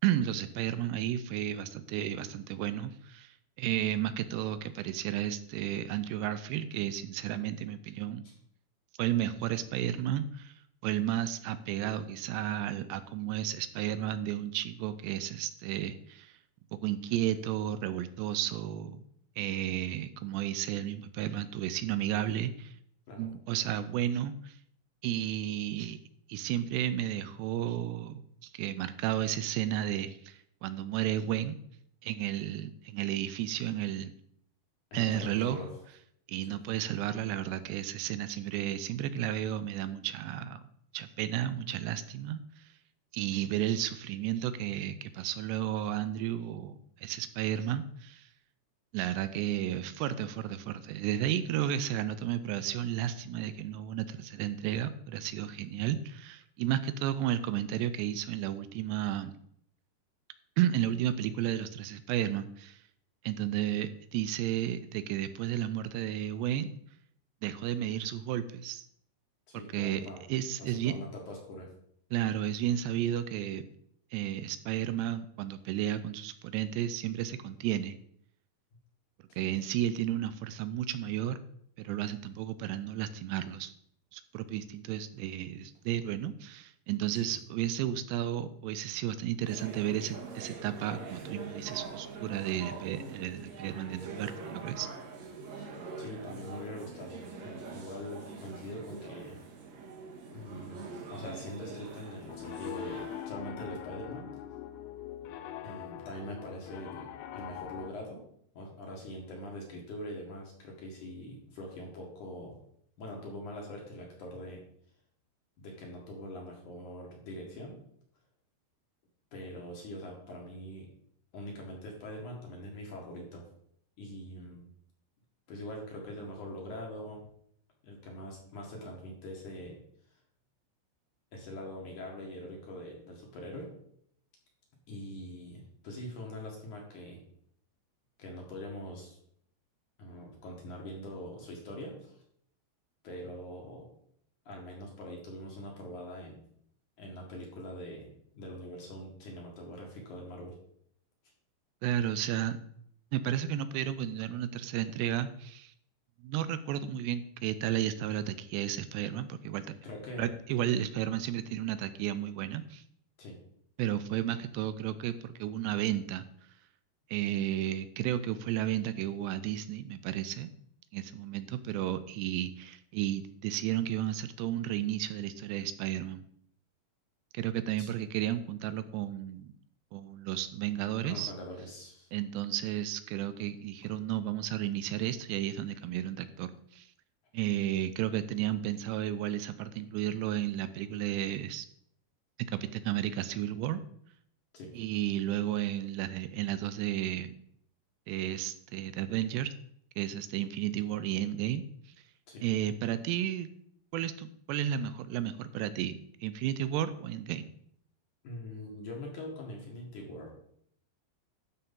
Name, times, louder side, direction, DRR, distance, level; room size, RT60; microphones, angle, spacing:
voice 1, 0.0-8.2 9.0-10.5 10.8-16.4 16.7-19.0 19.4-22.7 23.2-24.5 25.0-26.0 26.3-31.6 32.0-34.1 34.9-35.6 36.3-40.6 40.9-42.4 43.1-48.2 48.9-59.3 60.6-62.8 63.2-66.7 67.4-68.9 69.5-71.0 72.1-73.7 74.1-78.0 79.4-81.4 81.8-83.7 84.1-94.9 151.8-152.6 153.1-155.7 156.2-159.7 160.2-162.8 163.8-166.2 167.1-170.5 170.9-176.2 177.3-179.5 179.9-181.3 182.1-186.9 187.3-191.7 192.5-193.8 194.7-197.3 198.1-199.5 200.0-201.7 202.4-203.5 203.9-206.0 206.2-207.4, right 11 dB, 85° right, 13 dB, 2.7 m, -33 dB
voice 2, 34.9-35.8 36.4-36.6 69.5-70.2 70.6-71.7 79.3-79.5 87.2-87.3 95.5-95.7 96.0-99.4 100.3-104.3 105.6-108.2 108.5-112.6 113.0-114.6 115.6-117.8 119.3-120.9 121.3-123.5 124.0-124.6 125.5-127.2 127.8-129.8 131.3-133.7 134.9-137.2 138.2-139.2 140.0-142.1 143.0-143.9 144.5-146.4 147.0-148.1 148.3-150.5 159.8-160.3 163.2-163.4 177.8-177.9 181.0-182.1 183.8-183.9 194.5-194.7 202.3-202.4 208.2-210.3, left 1 dB, 55° left, 0 dB, 2.6 m, -43 dB
sound 1, 89.5-103.3, right 4 dB, 55° right, 2.2 m, -44 dB
Piano, 102.3-107.9, left 12 dB, 80° left, 2.2 m, -42 dB
12.5 x 4.5 x 5.5 m, 0.68 s
omnidirectional pair, 4.9 m